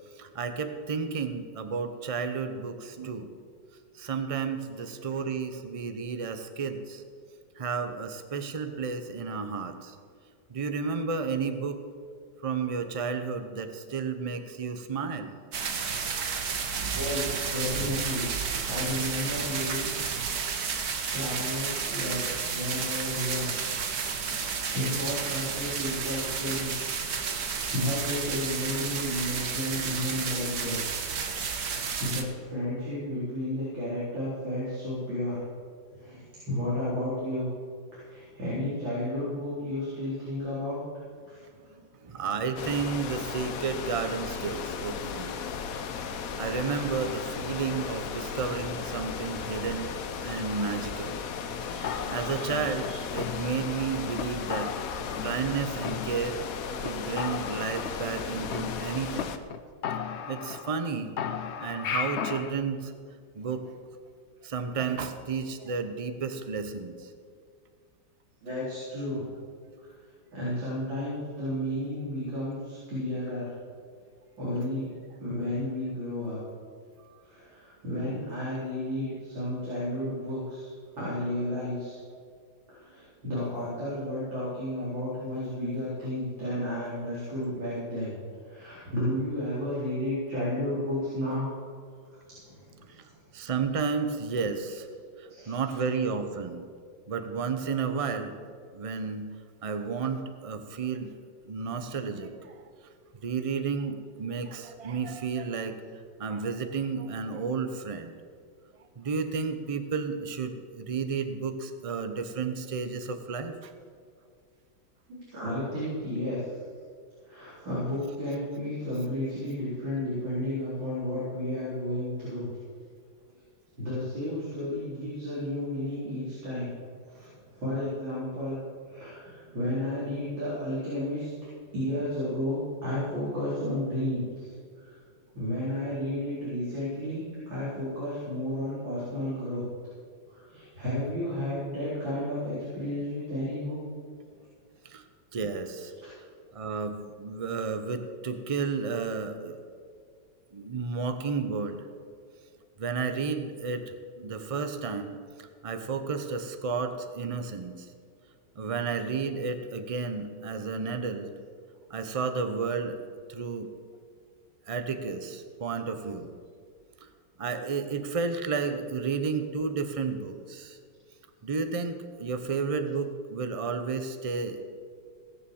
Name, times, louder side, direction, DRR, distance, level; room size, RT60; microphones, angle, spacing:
voice 1, 0.2-3.3 3.9-7.0 7.5-10.0 10.5-11.8 12.4-15.3 41.4-45.4 46.4-49.9 50.2-51.2 51.7-54.9 55.2-56.4 56.8-59.4 60.3-61.2 61.6-62.9 63.3-63.7 64.4-67.1 77.0-77.2 92.9-93.0 93.3-94.9 95.2-96.7 97.1-98.4 98.7-99.2 99.6-101.1 101.5-102.7 103.2-105.8 106.2-108.2 109.0-113.7 144.8-145.0 145.3-145.9 146.5-149.6 150.5-151.8 152.8-153.9 154.2-157.9 158.5-161.3 161.9-163.0 163.3-163.7 164.7-166.3 167.0-167.1 167.4-170.8 171.4-174.6, right 5 dB, 40° right, 8 dB, 0.5 m, -32 dB
Rain coming down from roof, 15.5-32.2, right 6 dB, 55° right, 1.6 m, -31 dB
voice 2, 16.9-18.3 18.7-19.9 20.9-23.5 24.1-26.8 27.3-30.8 31.4-35.4 35.9-36.2 36.5-37.5 38.0-40.8 41.2-41.4 68.4-69.2 70.3-73.5 74.4-74.9 75.2-76.4 77.2-82.0 82.7-88.2 88.4-91.5 92.4-92.9 95.3-95.8 115.1-116.6 117.2-122.5 123.8-126.7 127.1-128.6 128.9-131.3 131.7-135.0 135.3-139.6 140.3-143.8 146.0-146.1, left 1 dB, 80° right, -10 dB, 5.0 m, -32 dB
sound 1, 42.6-59.4, left 6 dB, 55° left, 1.1 m, -36 dB
sound 2, 51.8-53.8 54.2-54.3 54.5-55.5 55.8-56.5 56.8-56.9 57.2-59.2 59.5-59.6 59.8-60.9 61.2-62.5, left 8 dB, 80° left, 0.6 m, -35 dB
18.0 x 7.1 x 7.2 m, 2.1 s
omnidirectional pair, 2.0 m